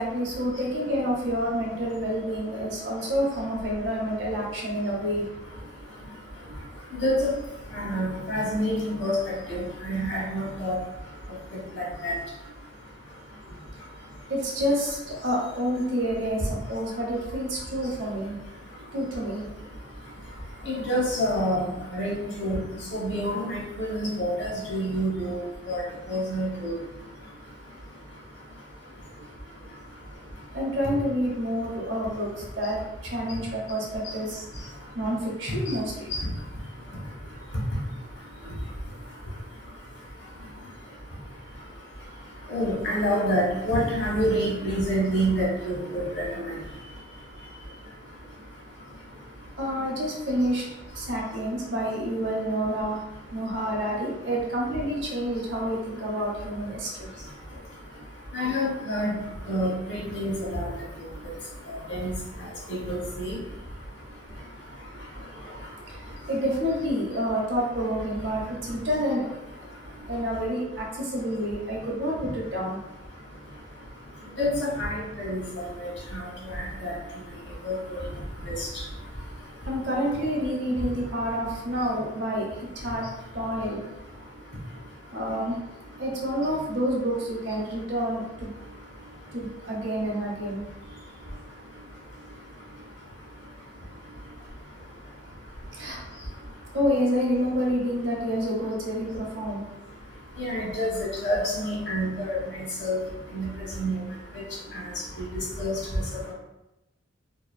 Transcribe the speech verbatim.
Exactly. So taking care of your mental well-being is also a form of environmental action in a way. That's a uh, fascinating perspective. I had not thought of it like that. It's just a old theory, I suppose, but it feels true for me. True to me. It does uh, ring true. So beyond mindfulness, what else do you do for personal growth? I'm trying to read more uh, books that challenge my perspectives, non-fiction mostly. Oh, I love that. What have you read recently that you would recommend? Uh, I just finished *Sapiens* by Yuval Noah Noah Harari. It completely changed how I think about human history. I have heard uh, great things about the book. It's uh, dense, as people say. It definitely uh, thought-provoking, but it's written in, in a very accessible way. I could not put it down. It's a high praise of it. How to add that to my ever-growing list. I'm currently rereading The Power of Now by Richard Doyle. Um, it's one of those books you can return to, to again and again. Oh yes, I remember reading that years ago. It's very profound. Yeah, it does. It helps me anchor myself in the present moment, which, as we discussed, is a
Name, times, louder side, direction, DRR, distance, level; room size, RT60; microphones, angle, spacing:
voice 1, 0.0-5.3 14.3-18.4 18.9-19.4 30.5-34.4 34.9-36.1 47.4-47.6 49.6-50.6 51.0-53.0 53.3-57.1 66.3-69.3 70.1-72.8 79.7-82.5 82.7-83.1 83.3-83.8 85.1-85.6 86.0-88.6 89.3-90.6 95.7-96.0 96.7-99.6, equal, 65° right, -2 dB, 0.7 m, -28 dB
voice 2, 6.9-7.3 7.7-9.2 9.5-10.7 11.7-12.1 20.6-21.6 21.9-22.6 22.9-25.8 26.1-26.7 42.5-46.5 58.3-59.1 59.5-60.7 61.9-62.1 62.9-63.4 74.4-75.6 76.1-76.2 76.5-76.9 77.6-77.7 78.6-78.7 100.4-102.4 102.8-103.0 103.3-103.5 103.8-103.9 105.2-105.3 105.6-105.8, equal, 65° left, -4 dB, 0.9 m, -27 dB
2.8 x 2.2 x 2.4 m, 0.95 s
head